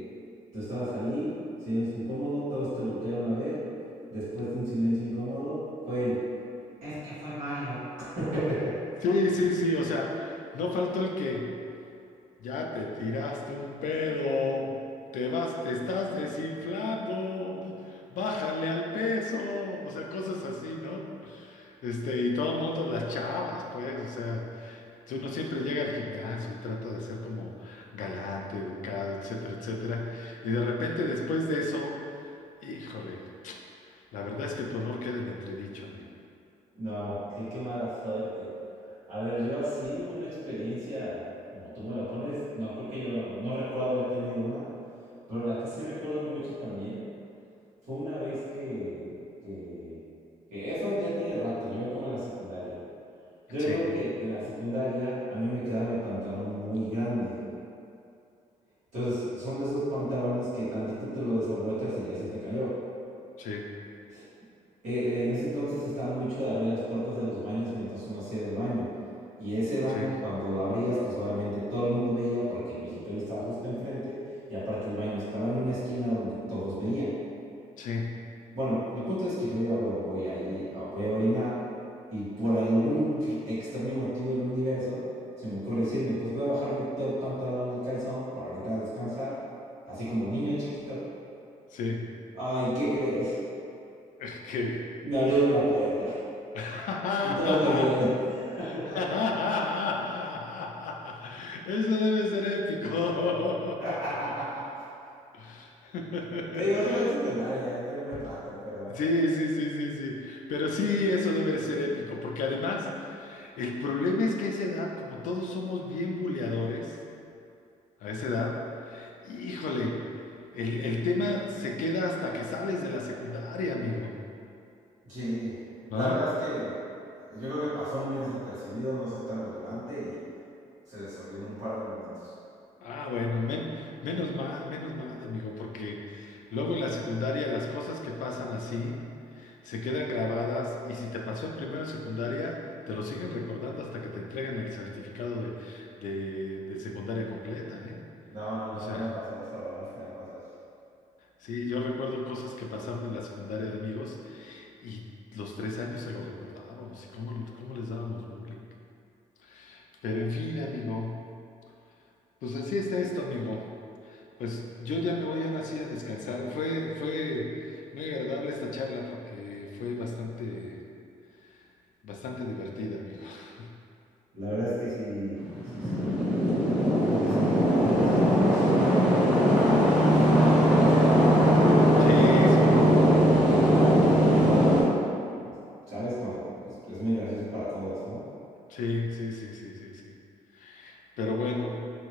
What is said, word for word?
tú estabas ahí, silencio incómodo, todos te voltearon a ver, después de un silencio incómodo, fue el, es que fue Mario. Sí, sí, sí, o sea, no faltó el que ya te tiraste un pedo, te vas, te estás desinflando, bájale al peso, o sea, cosas así, ¿no? Este, y todo el mundo, las chavas, pues, o sea, uno siempre llega al gimnasio y trata de ser como galante, educado, etcétera, etcétera, y de repente después de eso, híjole, la verdad es que tu honor queda en entredicho. No, sí, qué mala suerte. A ver, yo así, una experiencia, como tú me la pones, no creo que yo no recuerdo haber tenido una, pero la que sí recuerdo mucho también fue una vez que, que, que eso ya tiene rato, yo como en la secundaria. Yo sí. Creo que en la secundaria a mí me quedaba el pantalón muy grande. Entonces, son de esos pantalones que tantito te lo desabrochas y ya se te cayó. Sí. Eh, en ese entonces estaba mucho de abrir las puertas de los baños mientras uno hacía el baño. Y ese baño, sí. Cuando lo abrías, pues obviamente todo el mundo veía porque el hijito estaba justo enfrente. Y aparte el baño estaba en una esquina donde todos veían. Sí. Bueno, el punto es que yo iba a voy a orinar y por algún extremo de todo el universo se me ocurre decirme, pues voy a bajarme todo el pantalón del calzón para que te descansar, así como niño chiquito. Sí. Ay, ¿qué crees? ¿Qué? Me abrió la puerta. Eso debe ser épico. Sí, sí, sí, sí, sí. Pero sí, eso debe ser épico, porque además, el problema es que a esa edad, como todos somos bien buleadores, a esa edad, híjole, el, el tema se queda hasta que sales de la secundaria, amigo. Sí, la verdad es que yo creo que pasó muy desapercibido, no se tan relevante y se les olvidó un par de momentos. Ah, bueno, men, menos mal, menos mal, amigo, porque luego en la secundaria las cosas que pasan así se quedan grabadas y si te pasó en primera secundaria te lo siguen recordando hasta que te entregan el certificado de, de, de secundaria completa, ¿eh? No, no, o sea, no pasa eso, no pasa eso. Sí, yo recuerdo cosas que pasaron en la secundaria de amigos y los tres años se lo recordábamos y cómo, cómo les dábamos bullying. Pero en fin, amigo, pues así está esto, amigo. Pues yo ya me voy a así a descansar. Fue, fue muy agradable esta charla porque fue bastante, bastante divertida, amigo. La verdad es que sí. ¿Sabes cómo? Es muy gracioso para todos, ¿no? Sí, sí, sí, sí, sí, sí. Pero bueno.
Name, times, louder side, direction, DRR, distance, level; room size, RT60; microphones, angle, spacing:
voice 1, 0.5-3.6 4.1-6.3 6.8-9.0 36.7-38.5 39.1-44.7 45.3-47.1 47.8-50.0 50.5-52.8 53.5-57.4 58.9-62.8 64.1-64.2 64.8-68.9 69.4-74.2 74.5-77.2 78.5-81.7 82.1-85.1 85.4-89.4 89.9-91.1 92.3-93.4 95.0-96.2 97.2-99.0 103.8-104.8 106.5-109.0 125.1-125.6 125.9-126.8 127.3-130.2 130.9-132.3 148.3-150.4 174.3-176.3 177.2-179.3 180.1-181.5 182.0-183.3 184.7-184.9 185.3-185.5 185.9-188.3, equal, 60° right, -14 dB, 1.5 m, -31 dB
voice 2, 9.0-11.5 12.4-14.7 15.1-33.6 34.1-36.1 53.6-53.8 63.4-63.7 69.9-70.1 77.8-78.1 91.7-92.1 94.2-94.8 96.5-97.9 98.6-104.3 105.3-107.1 108.9-117.0 118.0-120.2 120.5-124.2 125.9-126.2 132.8-139.0 139.3-148.0 148.7-149.1 151.4-155.1 155.3-158.7 159.4-161.2 162.4-163.6 164.0-170.8 171.5-171.6 172.0-173.7 182.0-182.8 188.7-190.1 190.5-191.8, left 2 dB, 75° left, 1 dB, 0.4 m, -32 dB
sound 1, 175.4-184.8, equal, 5° right, 0.5 m, -20 dB
2.8 x 2.7 x 3.0 m, 2.6 s
cardioid pair, 150°, 13 cm